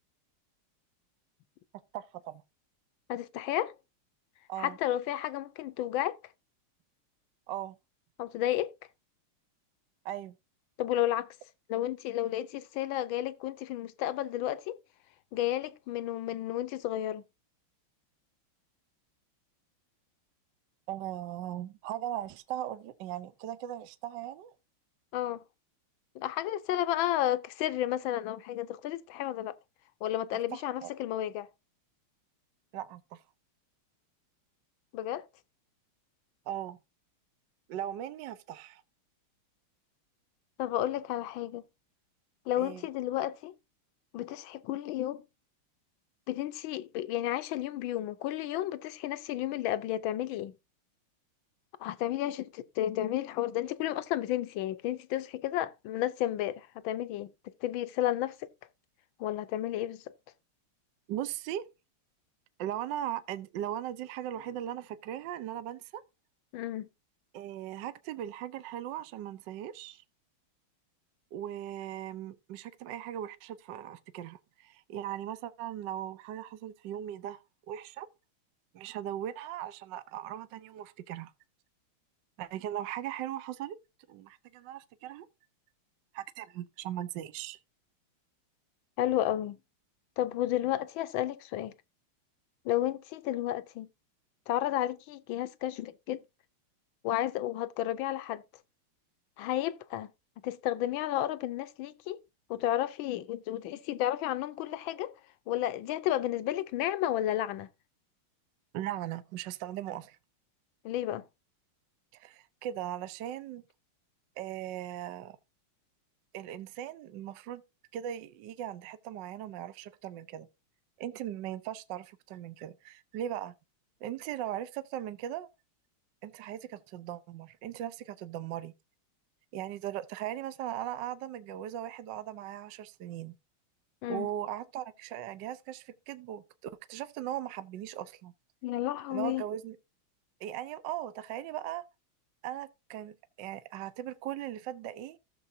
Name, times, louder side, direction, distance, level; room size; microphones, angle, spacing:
voice 1, 1.9-2.4 4.5-4.8 7.5-7.8 10.0-10.4 20.9-24.5 30.5-30.9 32.7-33.2 36.5-36.8 37.7-38.8 42.6-42.9 61.1-61.7 62.6-66.0 67.3-70.0 71.3-77.4 77.7-78.1 78.7-81.3 82.4-83.8 84.1-85.3 86.1-87.6 108.7-110.2 112.1-113.6 114.4-115.4 116.3-117.6 117.9-120.5 121.0-123.5 124.0-125.5 126.2-128.7 129.5-133.3 134.1-136.4 136.9-138.3 139.1-139.8 140.4-141.8 142.4-145.2, right 11 dB, 70° right, 1.1 m, -38 dB
voice 2, 3.1-3.7 4.6-6.2 8.2-8.7 10.8-11.3 11.7-14.8 15.3-17.2 25.1-25.4 26.1-29.6 30.0-31.5 34.9-35.3 40.6-41.6 42.5-43.5 44.1-45.2 46.3-50.5 51.8-57.3 57.6-58.5 59.2-60.0 66.5-66.9 89.0-89.6 90.2-91.7 92.6-93.9 94.5-96.2 97.0-98.4 99.4-100.1 100.4-102.2 102.5-105.1 105.5-107.7 110.8-111.2 134.0-134.3 138.6-139.4, left 13 dB, 75° left, 1.3 m, -32 dB
15.0 x 6.8 x 2.7 m
omnidirectional pair, 2.4 m